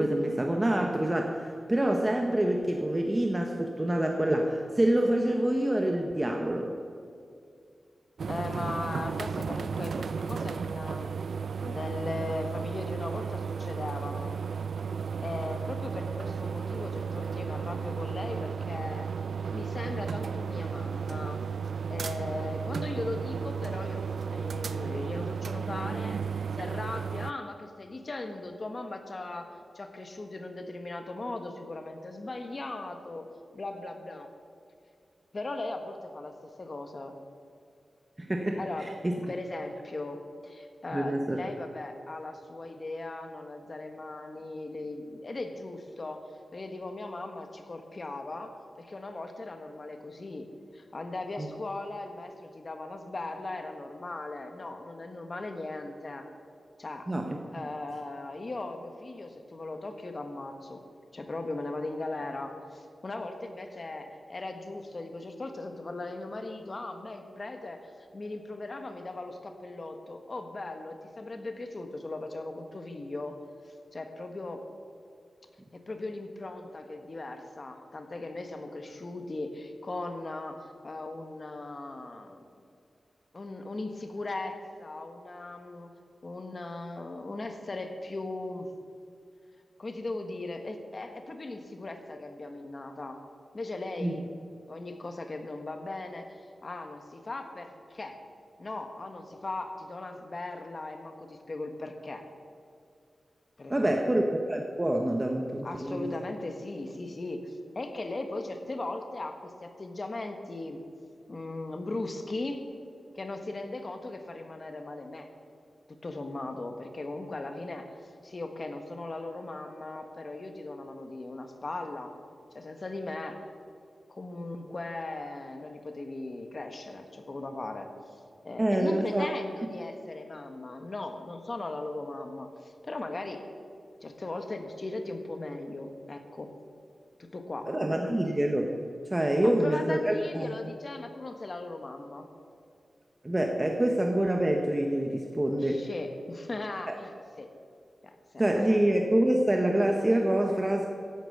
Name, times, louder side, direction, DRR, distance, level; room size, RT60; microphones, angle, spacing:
voice 1, 0.0-6.7 38.2-38.6 39.0-39.2 40.9-41.4 51.4-51.5 57.1-57.3 94.0-94.1 103.7-104.2 104.5-106.1 128.6-129.3 137.7-138.7 139.1-140.5 143.2-145.8 146.9-147.0 148.4-150.9, right 1 dB, 15° right, 2 dB, 1.0 m, -26 dB
sound 1, 8.2-27.3, right 6 dB, 75° right, 0.4 m, -34 dB
voice 2, 8.3-11.2 11.6-14.4 14.9-19.1 19.5-21.4 21.9-26.2 26.6-34.3 35.3-37.2 38.6-38.9 39.3-46.2 46.5-48.5 48.8-56.3 56.8-57.1 57.5-60.8 61.1-73.4 73.9-74.7 75.7-82.4 83.3-85.9 86.2-88.7 89.8-93.2 93.5-94.3 94.7-98.2 98.6-102.3 103.6-104.0 105.6-110.8 111.3-112.7 113.1-115.3 115.9-117.9 118.2-122.1 122.5-123.5 124.1-127.9 128.4-133.4 134.0-136.5 137.2-137.7 139.4-142.3 145.6-147.1 147.4-147.5 148.0-148.8, left 2 dB, 35° left, 6 dB, 1.4 m, -38 dB
15.5 x 11.5 x 6.6 m, 2.3 s
wide cardioid pair, 150°, 0 cm